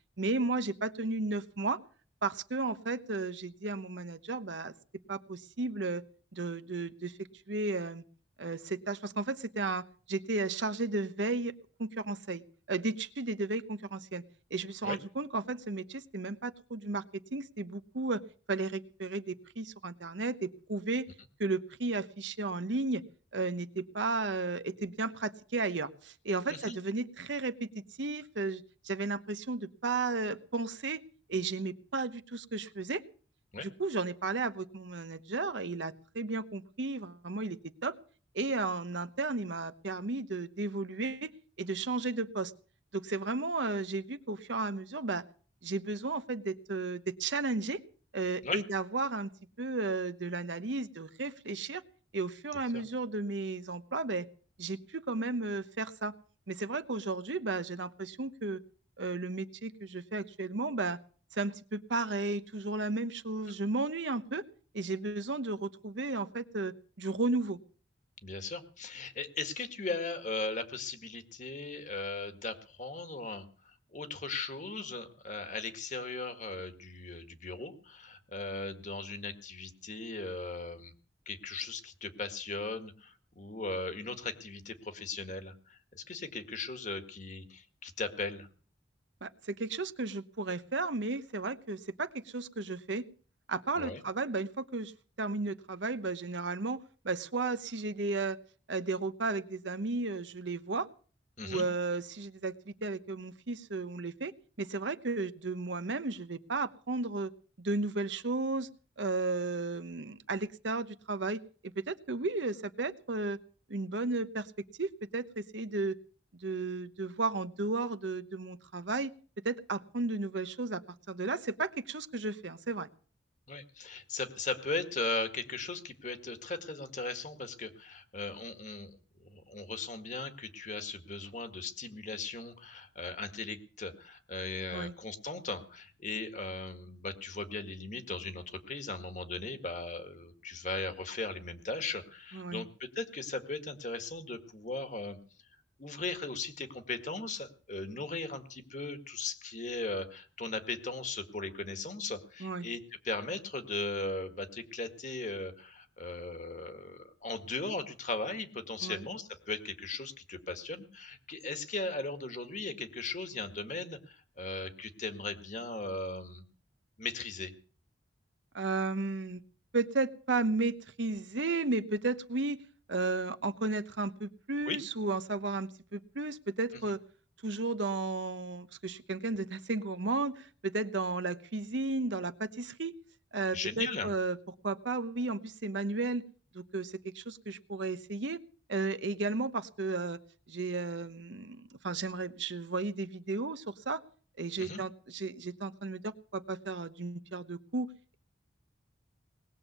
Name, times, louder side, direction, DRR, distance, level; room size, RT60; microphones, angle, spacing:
voice 1, 0.2-1.8 2.2-4.7 5.1-6.0 6.3-7.2 7.5-8.0 8.4-14.2 14.5-18.2 18.5-21.1 21.4-23.0 23.3-31.0 31.3-33.0 33.6-38.0 38.3-41.3 41.6-42.5 42.9-45.2 45.6-47.8 48.1-49.3 49.6-51.8 52.1-54.3 54.6-56.1 56.5-58.6 59.0-61.0 61.3-64.4 64.7-67.6 89.2-93.1 93.5-94.9 95.2-98.4 98.7-100.9 101.4-104.3 104.6-107.3 107.6-108.7 109.0-113.4 113.7-116.0 116.4-119.1 119.4-122.9 134.7-134.9 142.3-142.6 152.4-152.7 158.8-159.0 168.5-169.4 169.7-172.6 172.9-177.0 177.4-182.9 183.3-184.4 184.6-186.2 186.5-188.4 188.7-190.2 190.5-194.0 194.4-198.1, right 3 dB, 80° right, 11 dB, 1.0 m, -34 dB
voice 2, 68.2-73.4 73.9-80.9 81.2-88.5 93.8-94.0 101.4-101.7 123.5-145.2 145.8-152.8 153.0-166.4 167.0-167.5 174.6-174.8 183.5-184.1 194.6-194.8, left 3 dB, 40° left, 8 dB, 1.7 m, -38 dB
19.5 x 7.3 x 8.2 m, 0.41 s
head